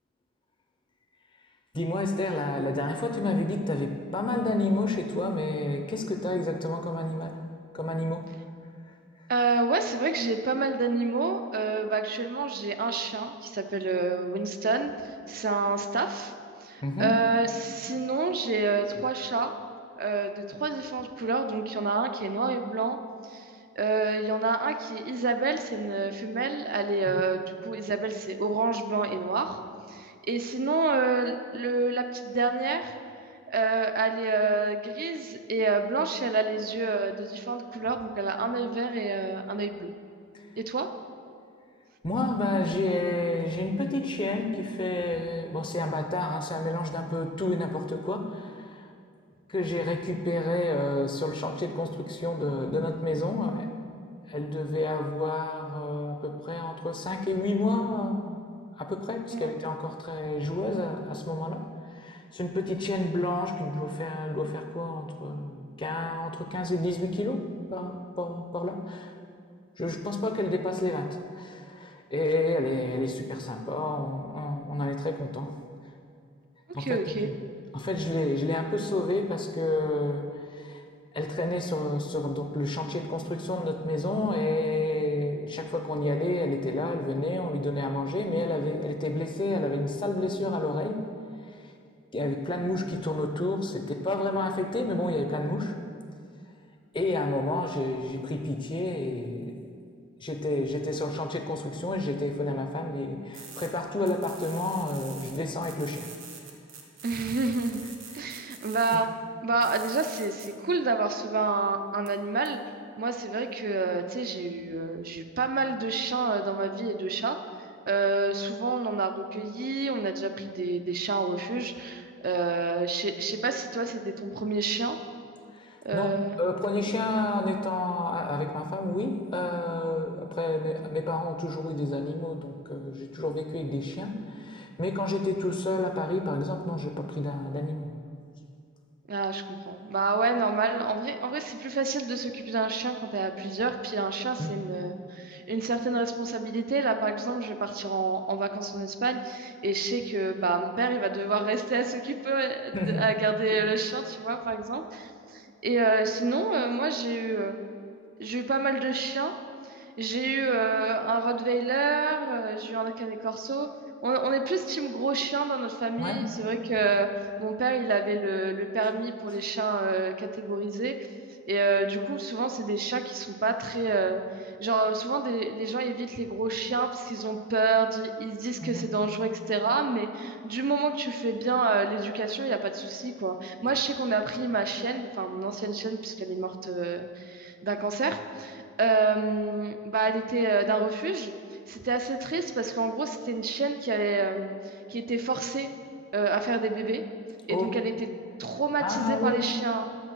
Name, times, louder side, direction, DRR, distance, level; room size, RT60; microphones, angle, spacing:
voice 1, 1.7-7.4 7.7-8.2 16.8-17.1 42.0-48.9 49.5-53.7 54.3-58.4 58.8-61.7 61.9-69.1 69.8-75.6 76.7-77.4 77.7-80.8 81.1-91.0 91.5-91.7 92.1-95.7 96.9-99.5 100.2-106.1 108.2-108.3 108.9-109.0 125.6-126.1 126.4-138.0 144.4-144.5 152.7-153.1 166.0-166.2 178.6-178.8 197.5-197.7 198.8-199.4, left 2 dB, 25° left, 5 dB, 0.7 m, -30 dB
voice 2, 9.3-14.9 15.3-16.3 16.6-19.5 20.0-23.0 23.3-23.4 23.8-29.6 29.9-32.9 33.5-39.9 40.6-40.9 59.3-59.5 76.8-77.3 107.0-109.1 109.4-112.6 113.0-117.4 117.9-125.0 125.8-126.4 139.1-157.6 158.2-159.3 160.0-163.7 164.0-167.1 167.4-170.9 171.5-174.2 174.6-191.3 191.7-194.5 194.9-195.7 196.1-197.0 197.5-198.1 198.4-199.9, right 3 dB, 50° right, 9 dB, 0.6 m, -28 dB
sound 1, 103.3-103.7 104.1-105.4 105.6-109.0 109.6-110.5 112.1-112.2 112.4-112.5, right 6 dB, 90° right, 1.4 m, -45 dB
11.5 x 7.0 x 6.2 m, 2.3 s
head